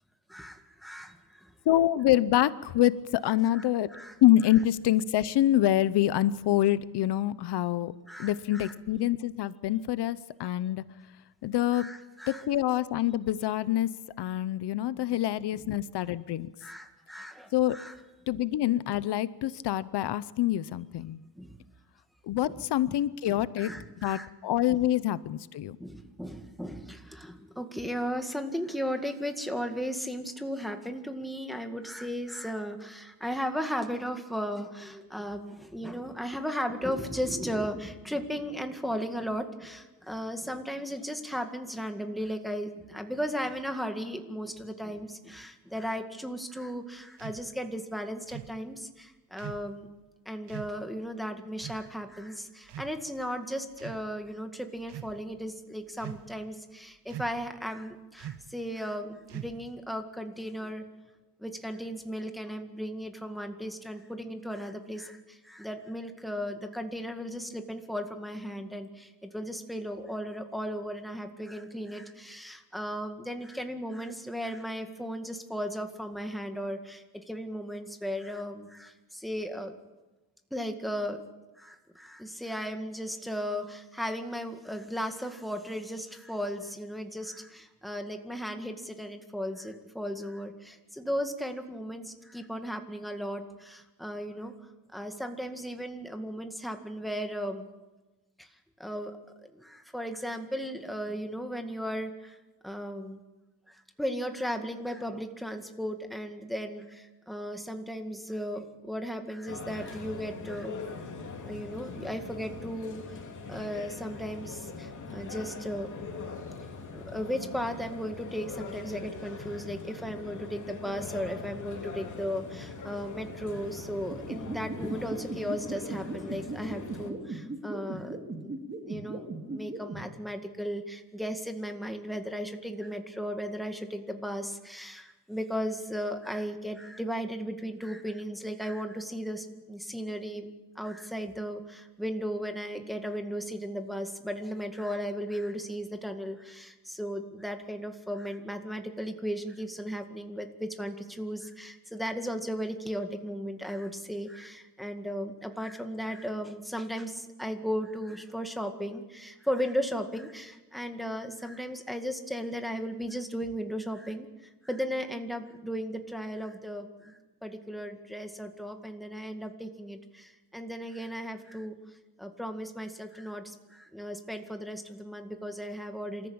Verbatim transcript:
So, we're back with another mm, interesting session where we unfold, you know, how different experiences have been for us and the the chaos and the bizarreness and you know the hilariousness that it brings. So, to begin, I'd like to start by asking you something. What's something chaotic that always happens to you? Okay, uh, something chaotic which always seems to happen to me, I would say, is uh, I have a habit of, uh, uh, you know, I have a habit of just uh, tripping and falling a lot. Uh, sometimes it just happens randomly, like I, I, because I'm in a hurry most of the times, that I choose to uh, just get disbalanced at times. Um, and uh, you know that mishap happens, and it's not just uh, you know tripping and falling. It is like sometimes if I am, say, um, bringing a container which contains milk, and I'm bringing it from one place to and putting into another place, that milk, uh, the container will just slip and fall from my hand, and it will just spray lo- all, ar- all over, and I have to again clean it. Um, then it can be moments where my phone just falls off from my hand, or it can be moments where, um, say, uh, like uh, say I am just uh, having my uh, glass of water, it just falls, you know it just uh, like my hand hits it and it falls it falls over. So those kind of moments keep on happening a lot. uh, you know uh, Sometimes even uh, moments happen where, um, uh, for example, uh, you know when you are, um, when you're traveling by public transport, and then uh, sometimes uh, what happens is that you get, uh, you know I forget to uh, sometimes uh, just uh, uh, which path I'm going to take. Sometimes I get confused, like if I'm going to take the bus or if I'm going to take the uh, metro. So in that moment also chaos does happen, like I have to uh, you know make a mathematical guess in my mind whether I should take the metro or whether I should take the bus, because uh, I get divided between two opinions. Like I want to see the s- scenery outside the window when I get a window seat in the bus, but in the metro all I will be able to see is the tunnel. So that kind of uh, men- mathematical equation keeps on happening with which one to choose. So that is also a very chaotic moment, I would say. And um apart from that, um, sometimes I go to for shopping, for window shopping, and uh, sometimes I just tell that I will be just doing window shopping, but then I end up doing the trial of the particular dress or top, and then I end up taking it, and then again I have to uh, promise myself to not uh, spend for the rest of the month because I have already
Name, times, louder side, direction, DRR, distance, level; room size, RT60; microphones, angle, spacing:
voice 1, 0.3-1.5 3.4-4.2 4.5-4.6 8.1-8.8 11.7-12.5 15.1-15.2 15.5-15.7 16.6-18.0 21.4-21.6 22.5-23.0 23.3-24.3 24.7-24.9 25.8-49.9 50.3-60.8 61.4-79.7 80.5-81.2 81.6-97.7 98.4-98.5 98.8-99.1 99.4-102.4 102.6-103.2 103.7-110.8 111.4-113.2 113.5-115.9 116.9-140.5 140.8-171.8 172.2-176.3, equal, ahead, 5 dB, 2.0 m, -36 dB
voice 2, 1.7-3.9 4.2-7.9 8.2-10.8 11.4-11.9 12.3-16.5 17.5-17.8 18.3-21.2 22.3-23.7 24.0-25.8, left 13 dB, 85° left, 17 dB, 0.8 m, -26 dB
sound 1, 47.2-47.4 48.3-48.6 49.4-49.7 50.5-50.7 51.6-51.9 52.6-53.2 53.7-54.1 54.8-55.1 56.0-56.4 57.1-57.5 58.2-58.5 59.3-59.8, right 11 dB, 90° right, 1.5 m, -42 dB
sound 2, 109.5-127.1, left 4 dB, 50° left, 3.0 m, -42 dB
sound 3, 124.1-130.0, right 3 dB, 25° right, 3.1 m, -36 dB
27.0 x 14.0 x 8.8 m, 1.1 s
cardioid pair, 135°, 40 cm